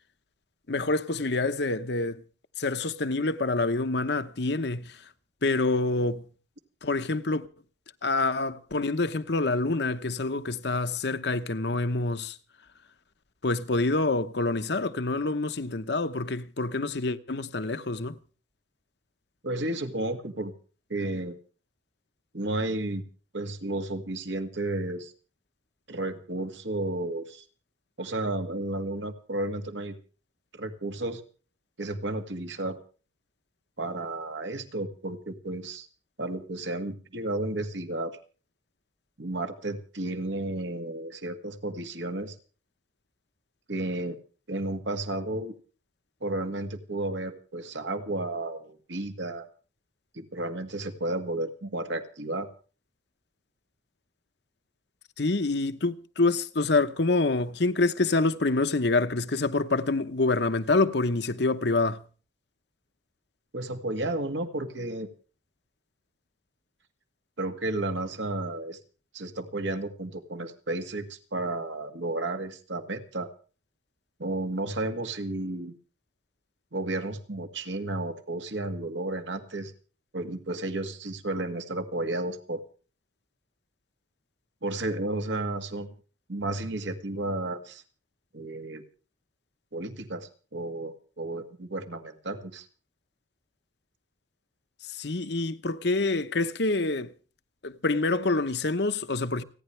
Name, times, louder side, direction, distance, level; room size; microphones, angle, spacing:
voice 1, 0.7-2.2 2.6-5.0 5.4-6.3 6.8-7.5 8.0-12.4 13.4-18.2 55.2-62.0 94.8-97.1 97.6-99.4, left 3 dB, 60° left, 1.0 m, -27 dB
voice 2, 19.4-20.5 20.9-21.4 22.3-23.0 23.3-25.1 25.9-27.4 28.0-30.0 30.5-31.2 31.8-32.8 33.8-35.9 36.2-38.2 39.2-42.4 43.7-44.2 44.5-45.5 46.2-49.5 50.1-52.5 63.5-65.1 67.4-68.8 69.1-73.3 74.2-75.8 76.7-79.7 80.1-82.6 84.6-85.9 86.3-87.8 88.3-88.8 89.7-92.7, right 2 dB, 75° right, 2.0 m, -32 dB
30.0 x 10.0 x 3.3 m
head